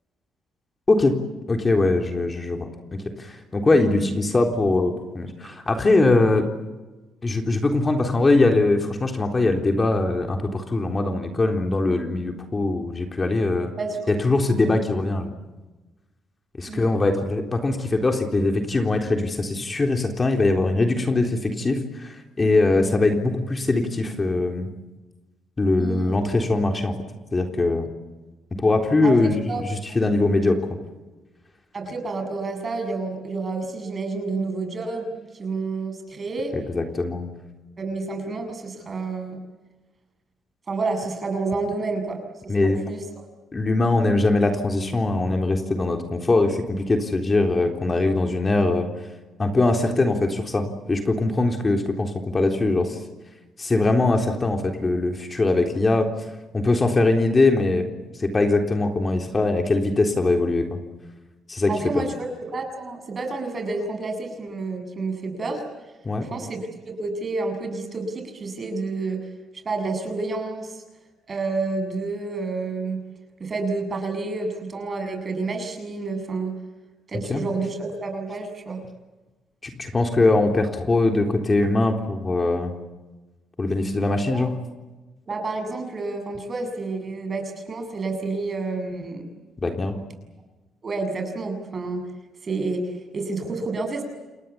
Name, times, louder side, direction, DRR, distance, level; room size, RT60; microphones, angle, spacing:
voice 1, 1.5-6.5 7.2-13.7 14.1-15.3 16.6-24.7 25.6-26.9 27.3-27.9 28.5-30.6 36.5-37.3 42.5-42.8 43.5-48.9 49.4-53.0 53.6-56.1 56.5-57.9 58.2-60.8 61.5-62.0 66.0-66.3 77.3-77.4 79.6-82.7 83.6-84.5 89.6-90.0, left 2 dB, 25° left, 3 dB, 3.7 m, -22 dB
voice 2, 13.8-14.1 14.5-14.8 16.7-17.0 25.8-26.2 29.0-29.2 29.5-29.7 31.7-36.5 37.8-39.4 40.7-42.2 42.4-43.0 61.7-65.6 66.2-66.6 66.9-69.2 69.6-70.8 71.3-73.0 73.4-76.5 77.1-78.8 84.3-84.5 85.3-89.2 90.8-92.1 92.4-94.0, right 3 dB, 40° right, 6 dB, 7.6 m, -29 dB
29.0 x 19.5 x 8.7 m, 1.2 s
cardioid pair, 90°, 0 cm